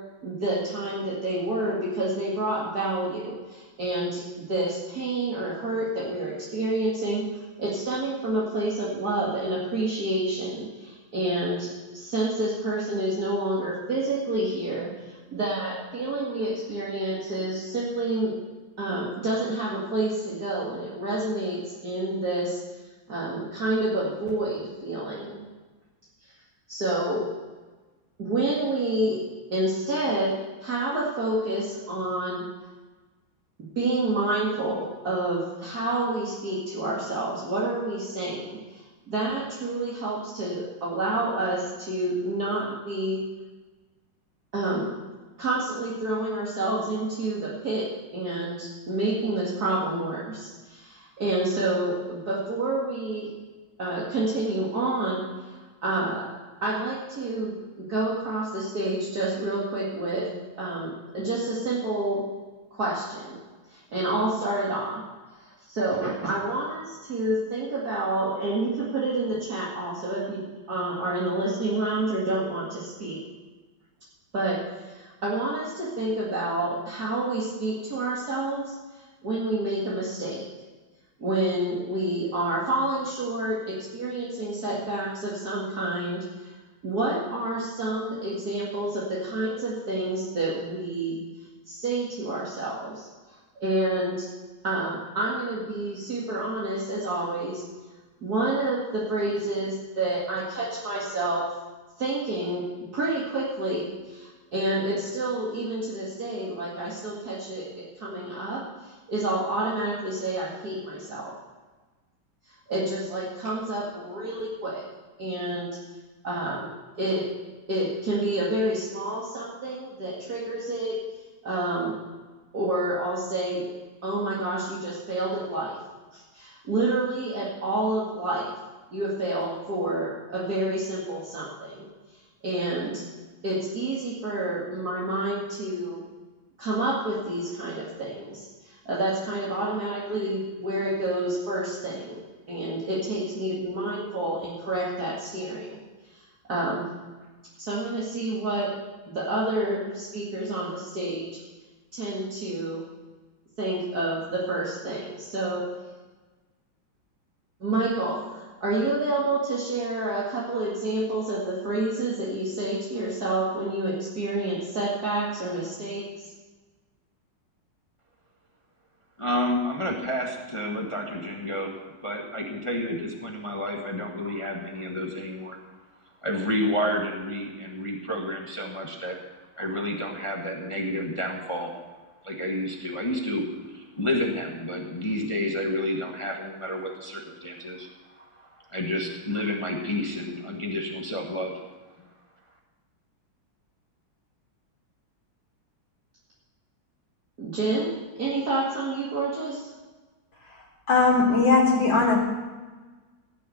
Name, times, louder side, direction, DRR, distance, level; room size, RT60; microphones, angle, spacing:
voice 1, 0.2-7.2 7.6-18.4 18.8-22.6 23.1-25.4 26.2-26.3 26.7-27.2 28.2-29.2 29.5-32.4 33.8-43.2 44.5-44.9 45.4-47.9 48.1-53.3 53.8-56.3 56.6-60.3 60.6-62.2 62.7-63.4 63.7-65.0 65.4-73.2 74.3-80.4 81.2-86.6 86.8-91.2 91.7-94.3 94.6-97.6 98.2-101.5 102.0-111.3 112.7-114.8 115.2-115.7 116.2-116.7 117.0-117.3 117.7-121.0 121.4-122.0 122.5-123.6 124.0-125.8 126.1-128.5 128.9-131.9 132.4-133.0 133.4-136.1 136.6-142.2 142.5-145.8 146.1-146.2 146.5-146.9 147.6-148.7 149.1-151.3 151.9-152.8 153.6-155.6 157.6-166.3 197.4-197.9 198.2-199.7, right 2 dB, 45° right, -6 dB, 2.8 m, -29 dB
voice 2, 169.2-175.6 176.2-179.2 179.6-181.7 182.2-183.5 183.7-191.6 192.0-192.1, left 1 dB, 15° left, 0 dB, 1.3 m, -30 dB
voice 3, 200.9-202.2, left 4 dB, 60° left, -3 dB, 4.5 m, -19 dB
17.0 x 6.7 x 8.0 m, 1.3 s
omnidirectional pair, 2.3 m